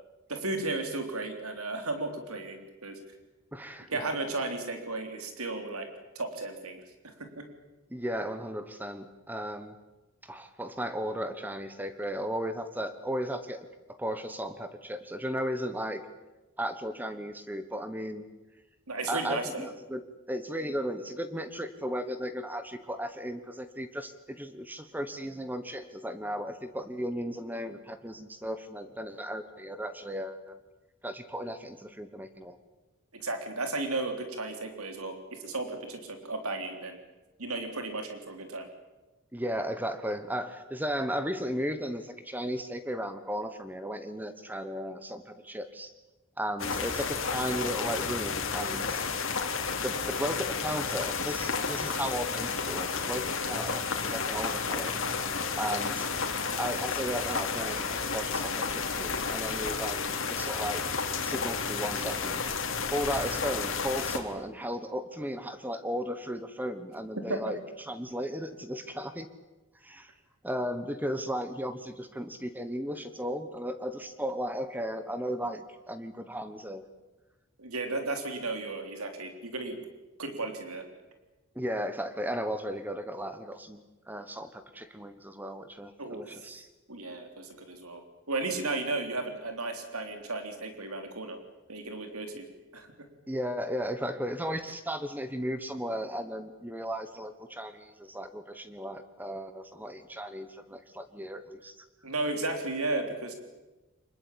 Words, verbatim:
the food here is still great, and uh, I'm not complaining because yeah, having a Chinese takeaway is still like top ten things. Yeah, one hundred percent. Um, oh, what's my order at a Chinese takeaway? I'll always have to always have to get a portion of salt and pepper chips, which I know isn't like actual Chinese food, but I mean, no, it's really I, nice. I, it's, it's really good. It's a good metric for whether they're going to actually put effort in. Because if they just it just it's just throw seasoning on chips, it's like nah. But if they've got the onions in there and the peppers and stuff, and then, then it's yeah, they're actually uh, they're actually putting effort into the food they're making. It. Exactly. That's how you know a good Chinese takeaway as well. If the salt and pepper chips are, are banging, then you know you're pretty much in for a good time. Yeah, exactly. Uh, there's, um, I recently moved and there's like a Chinese takeaway around the corner from me, and I went in there to try the uh, salt and pepper chips. And it's like a tiny little like room, and the, the bloke at the counter, this, this is how authentic it was, the bloke at the counter, like an order for it. And I, I figured out, oh, okay, and then he was like, just sort of like, signal to me one second. Pulled out his phone, called someone, and held it up to me, and I had to like order through the phone, and then they like translated it to this guy. Um, because like he obviously just couldn't speak any English at all, and I, I just thought like, okay, I know like I'm in good hands here. Yeah, that, that's what you know you're exactly. You're gonna get good quality there. Yeah, exactly, and it was really good. I got that, and I got some uh, salt and pepper chicken wings as well, which are Ooh. delicious. Yeah, those are good as well. Well, at least you now you know you have a, a nice banging Chinese takeaway around the corner that you can always go to. Yeah, yeah, exactly. It's always sad, isn't it, if you move somewhere and then you realise the local Chinese is like rubbish and you're like, uh, I'm not eating Chinese for the next like year at least. No, exactly, yeah, because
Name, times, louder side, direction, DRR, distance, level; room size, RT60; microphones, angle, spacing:
voice 1, 0.3-3.0 3.9-5.9 6.2-7.4 18.9-19.7 33.1-37.0 37.4-38.7 67.3-67.5 77.6-79.8 80.2-80.8 86.0-86.4 86.9-88.0 88.3-91.4 91.7-92.5 92.7-93.1 102.0-103.3, right 2 dB, 85° right, 6 dB, 3.8 m, -34 dB
voice 2, 3.5-3.9 7.9-9.7 10.2-13.6 14.0-16.0 16.6-18.2 19.1-20.0 20.3-30.6 31.0-32.6 39.3-45.9 46.4-49.0 49.8-54.9 55.6-56.1 56.6-60.0 60.3-60.8 61.2-62.4 62.9-69.3 69.8-70.1 70.4-76.8 81.5-83.8 84.1-86.7 93.3-101.7, equal, 10° right, 10 dB, 1.1 m, -35 dB
sound 1, 46.6-64.2, left 5 dB, 60° left, 3.1 m, -32 dB
25.0 x 21.0 x 8.7 m, 1.1 s
head